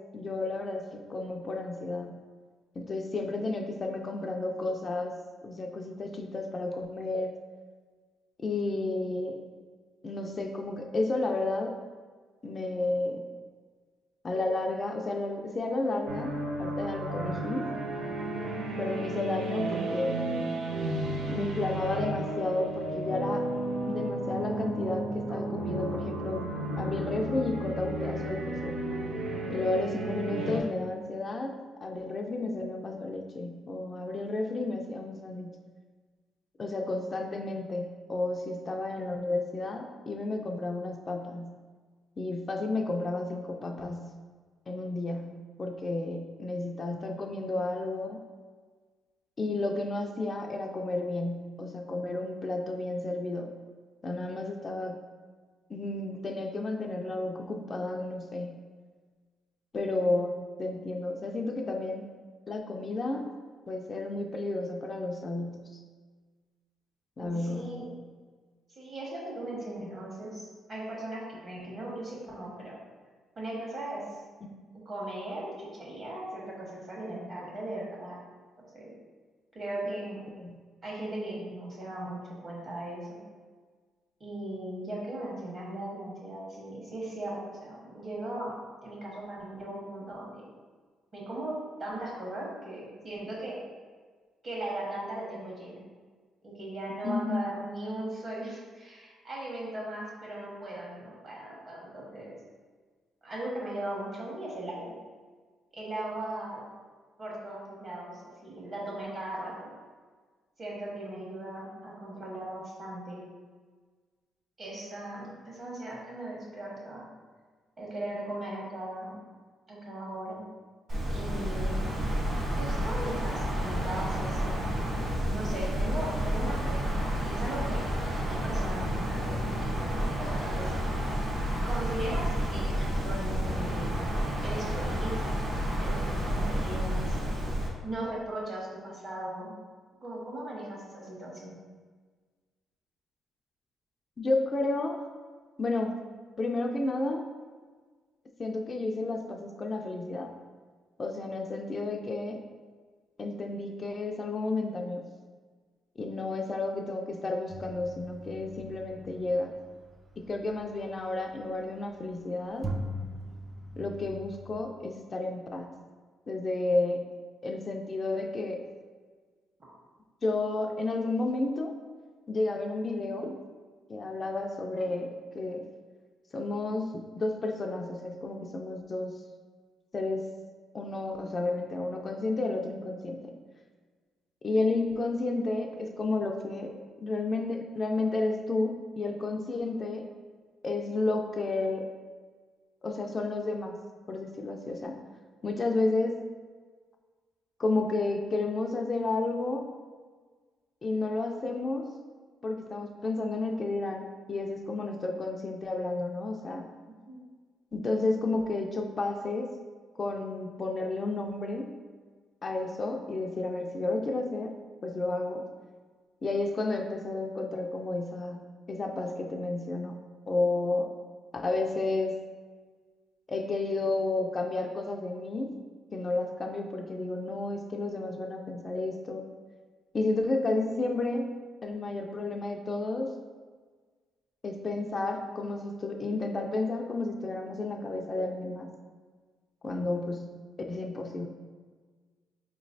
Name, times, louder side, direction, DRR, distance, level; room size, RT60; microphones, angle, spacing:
voice 1, 0.1-2.2 2.8-5.2 5.4-7.3 8.4-9.4 10.0-11.7 12.4-13.3 14.2-17.7 18.8-20.2 21.3-23.5 23.9-26.5 26.8-28.8 29.5-31.5 31.8-35.6 36.6-41.6 42.2-44.1 44.7-48.2 49.4-53.5 54.0-55.0 55.7-58.6 59.7-62.1 62.5-63.3 63.7-65.8 67.2-67.9 74.4-74.5 80.4-80.6 97.0-97.4 144.2-145.1 145.6-145.9 146.4-147.2 148.4-150.3 151.0-152.4 153.2-155.1 156.0-159.6 160.2-162.7 163.8-165.7 166.3-167.1 167.4-168.7 170.2-171.7 172.3-173.4 173.9-175.7 176.3-179.2 179.9-180.2 180.7-183.3 184.4-190.1 190.6-191.9 192.8-193.8 194.1-195.0 195.4-196.2 197.6-199.7 200.8-201.9 202.4-204.0 204.3-206.7 207.7-209.5 210.0-211.7 212.4-214.6 214.8-215.5 216.2-220.9 221.3-222.2 223.3-225.5 225.9-229.3 229.9-231.3 231.6-233.2 234.4-238.8 239.6-240.4 240.7-241.3, left 2 dB, 35° left, 2 dB, 0.4 m, -32 dB
voice 2, 3.4-4.0 9.2-9.4 29.5-30.0 67.2-67.9 68.7-72.8 73.3-74.0 74.8-78.2 78.6-78.9 79.5-80.3 80.8-83.2 84.2-88.5 88.8-90.5 91.1-93.6 94.4-95.8 96.4-102.3 103.2-104.9 105.7-106.6 107.2-109.7 110.6-113.2 114.6-117.1 117.8-119.2 119.7-120.4 121.1-121.8 122.5-124.6 125.2-127.8 128.1-131.0 131.6-133.9 134.4-135.2 135.5-137.1 137.8-139.5 140.0-141.6 207.1-207.2, right 1 dB, 45° right, -4 dB, 1.5 m, -38 dB
pumpkin horror, 16.1-30.6, right 1 dB, 85° right, 0.6 m, -33 dB
Wind, 120.9-137.7, equal, 60° right, 1.2 m, -30 dB
sound 1, 157.5-161.4 162.1-162.2 162.6-164.5, equal, 25° right, 0.4 m, -41 dB
4.4 x 3.0 x 2.6 m, 1.5 s
cardioid pair, 90°, 0 cm